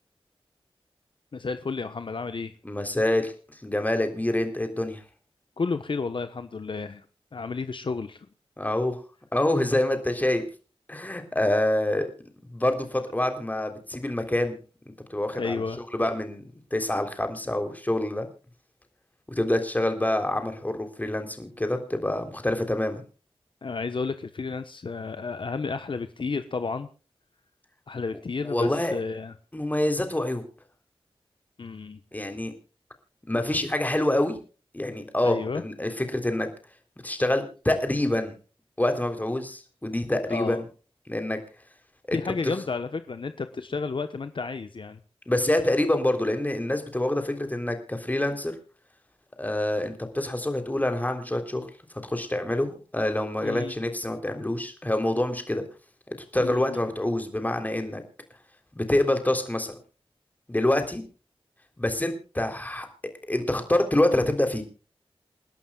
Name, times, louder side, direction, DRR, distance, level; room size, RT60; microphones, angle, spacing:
voice 1, 1.3-2.5 5.6-7.1 7.3-8.3 15.4-15.8 23.6-26.9 27.9-29.3 31.6-32.0 35.2-35.6 40.3-40.6 42.1-45.0 53.4-53.7 56.4-56.8 60.7-60.8, left 4 dB, 60° left, 9 dB, 1.1 m, -32 dB
voice 2, 2.6-5.0 8.6-9.0 9.3-10.4 10.9-12.1 12.5-14.6 15.1-15.6 15.9-18.3 19.3-23.0 28.4-29.0 29.5-30.4 32.1-32.5 33.3-34.3 34.7-36.5 37.0-38.3 38.8-40.6 41.1-41.4 42.1-42.2 42.4-42.5 45.3-48.6 49.4-51.7 52.1-55.6 56.1-58.0 58.7-59.8 60.5-61.0 61.8-62.9 63.3-64.6, left 1 dB, 15° left, 6 dB, 3.5 m, -26 dB
28.5 x 11.5 x 2.4 m, 0.35 s
wide cardioid pair, 100°, 10 cm